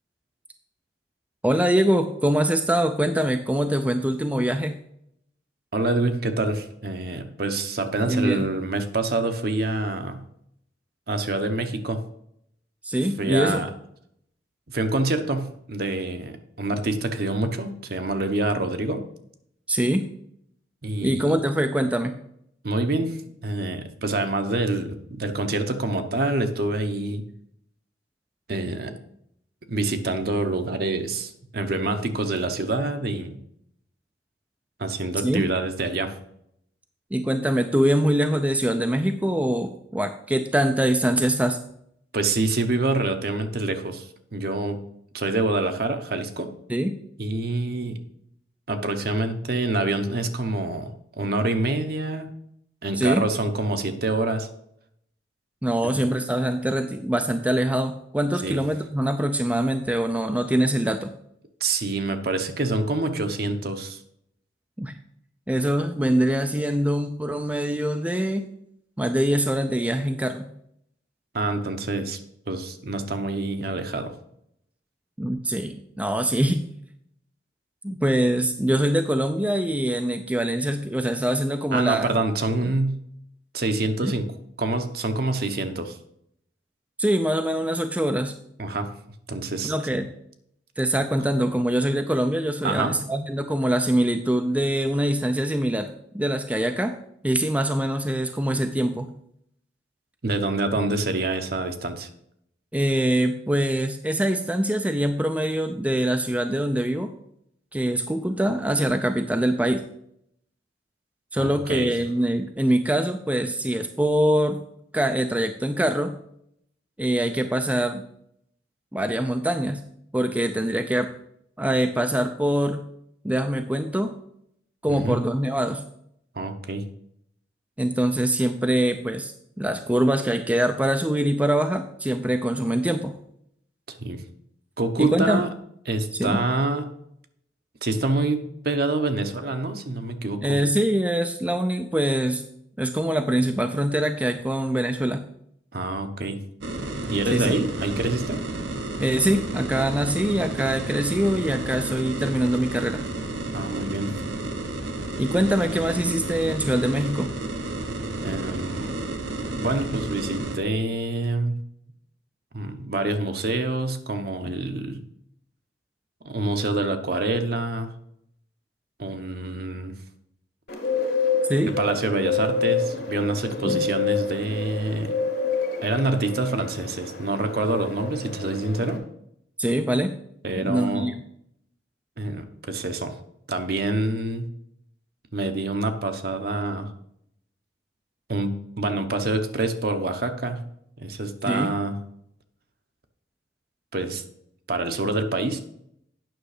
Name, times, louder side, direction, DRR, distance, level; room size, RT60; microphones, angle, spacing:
voice 1, 1.4-4.7 8.1-8.5 12.8-13.6 19.7-20.1 21.0-22.1 35.2-35.4 37.1-41.6 46.7-47.0 53.0-53.2 55.6-61.1 64.8-64.9 65.5-68.5 69.0-70.5 75.2-76.6 77.8-82.1 82.6-82.7 84.0-84.1 87.0-88.3 89.6-90.1 90.8-95.9 96.1-96.9 97.2-99.1 102.7-107.1 107.7-109.8 111.3-114.6 114.9-116.1 117.0-118.0 118.9-119.8 120.1-121.1 121.6-122.8 123.2-124.1 124.8-125.8 127.8-133.1 135.0-135.4 136.2-136.4 140.4-142.4 142.8-145.2 147.3-147.5 149.0-153.0 155.2-157.3 171.5-171.7 173.6-173.8 179.6-180.1 180.6-181.1 191.5-191.7, right 1 dB, 10° right, 6 dB, 0.4 m, -23 dB
voice 2, 5.7-10.2 11.1-12.0 13.2-13.7 14.7-19.0 20.8-21.3 22.6-27.2 28.5-28.9 29.7-33.4 34.8-36.1 42.1-44.8 45.1-46.5 47.2-48.0 48.7-52.3 52.8-54.5 55.8-56.0 58.4-58.6 61.6-64.0 71.3-72.2 72.5-74.1 81.7-83.0 83.5-84.3 84.6-86.0 88.6-88.9 89.3-90.0 92.6-93.0 100.2-102.1 111.4-111.9 124.9-125.2 126.3-126.9 133.9-134.2 134.8-135.5 135.9-136.9 137.8-140.6 145.7-146.4 147.1-148.4 153.5-154.2 158.2-159.0 159.6-161.5 162.5-165.0 166.2-167.9 169.0-169.9 171.6-175.1 175.8-179.0 180.4-181.1 182.2-183.1 183.5-184.5 185.3-186.9 188.3-190.6 191.0-192.0 193.9-194.2 194.7-195.6, right 2 dB, 55° right, 7 dB, 0.9 m, -26 dB
sound 1, 146.6-160.6, right 2 dB, 75° right, 1.1 m, -31 dB
Bird, 170.7-179.0, left 5 dB, 60° left, 2.1 m, -28 dB
9.1 x 6.2 x 4.9 m, 0.71 s
head